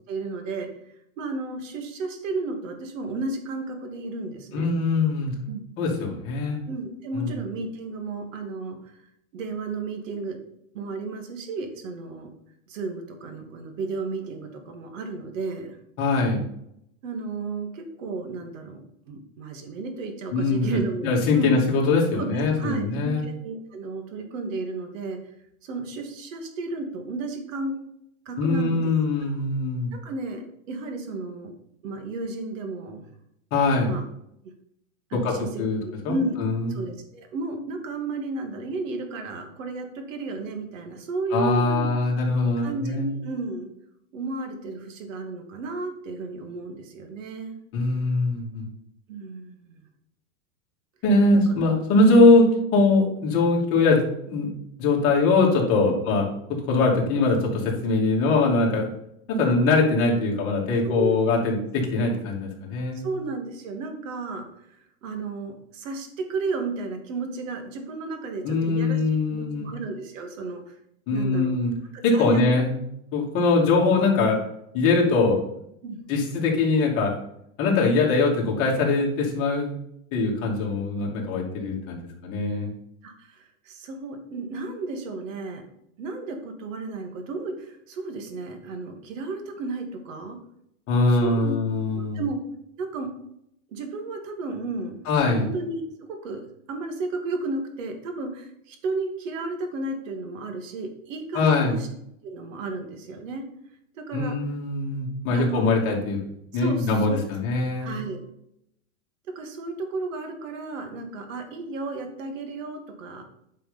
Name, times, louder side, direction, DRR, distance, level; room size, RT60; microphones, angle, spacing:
voice 1, 0.1-4.7 5.5-5.6 6.7-9.0 9.3-10.4 10.7-12.3 12.7-15.8 17.0-21.1 21.3-21.5 22.1-22.3 22.6-25.3 25.6-27.8 28.3-28.8 30.0-31.5 31.8-33.1 33.8-34.0 35.1-36.4 36.7-41.9 42.6-43.7 44.1-47.6 49.1-49.9 60.8-61.2 62.1-62.2 62.9-69.0 69.3-70.8 71.1-71.6 71.9-72.4 75.8-76.0 83.0-85.6 86.0-90.4 91.1-91.5 91.9-92.4 92.8-93.1 93.7-95.0 95.3-96.4 96.7-101.9 102.2-103.4 104.0-104.4 105.3-105.9 106.5-107.2 107.8-108.2 109.3-113.2, right 3 dB, 65° right, 5 dB, 2.4 m, -33 dB
voice 2, 4.5-5.3 5.8-6.6 7.1-7.3 16.0-16.4 20.3-23.2 28.4-29.9 33.5-33.9 35.1-35.8 36.0-36.7 41.3-43.1 47.7-48.7 51.0-54.0 54.3-54.5 54.8-58.9 59.3-63.1 68.4-69.7 71.1-71.7 72.0-72.7 73.1-74.4 74.7-75.4 76.1-77.1 77.6-79.7 80.1-82.7 90.9-92.2 95.0-95.5 101.3-101.8 104.1-106.2 106.5-108.0, left 3 dB, 35° left, -2 dB, 2.8 m, -22 dB
9.9 x 5.6 x 5.3 m, 0.76 s
supercardioid pair, 155°, 41 cm